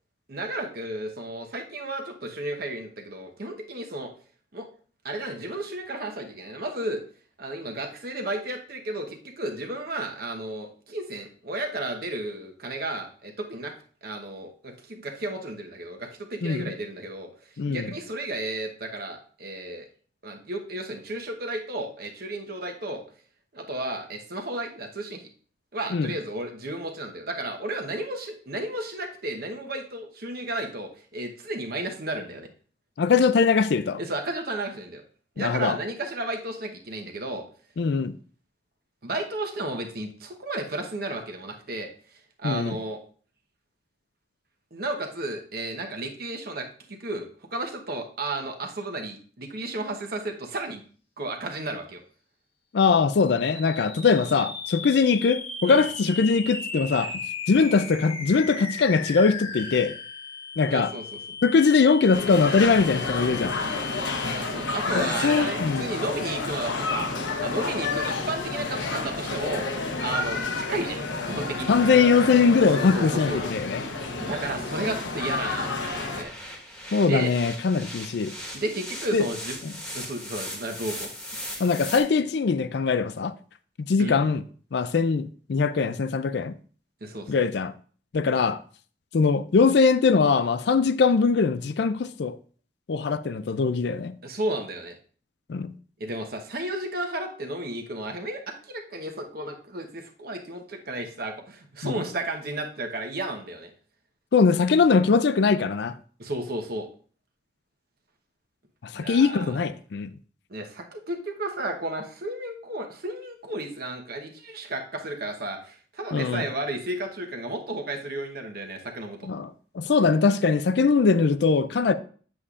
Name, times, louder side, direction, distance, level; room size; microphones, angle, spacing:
voice 1, 0.3-4.1 4.5-4.7 5.0-7.0 7.4-13.7 14.0-17.3 17.7-19.9 20.2-23.0 23.5-25.3 25.7-32.5 34.0-35.0 35.4-37.4 39.0-41.9 42.4-43.0 44.7-50.8 51.2-52.0 55.6-55.9 60.7-61.0 64.3-67.1 67.4-69.7 70.0-71.7 72.6-73.5 73.8-73.9 74.2-76.3 77.0-77.3 78.5-79.6 79.9-81.4 84.0-84.2 87.0-87.5 94.2-95.0 96.0-103.7 106.2-106.9 108.9-109.6 110.5-119.3, right 1 dB, 50° right, 1.0 m, -33 dB
voice 2, 16.4-16.7 17.6-17.9 25.9-26.1 33.0-34.0 35.4-35.8 37.8-38.1 42.4-42.8 52.7-57.1 57.5-59.9 60.6-60.9 61.4-63.6 64.9-65.9 71.7-73.9 76.9-78.3 79.1-79.2 79.6-79.7 81.6-83.3 83.8-84.4 84.7-86.5 87.3-87.7 88.1-88.6 89.1-92.4 92.9-94.2 95.5-95.7 101.8-102.0 104.3-106.0 108.8-110.1 116.1-116.5 119.3-119.5 119.7-121.9, left 5 dB, 60° left, 0.4 m, -21 dB
sound 1, 53.3-64.8, left 4 dB, 30° left, 1.3 m, -37 dB
sound 2, 62.1-76.2, left 3 dB, 80° left, 1.0 m, -30 dB
sound 3, 67.8-82.0, equal, 5° left, 1.4 m, -41 dB
8.2 x 7.5 x 2.4 m
head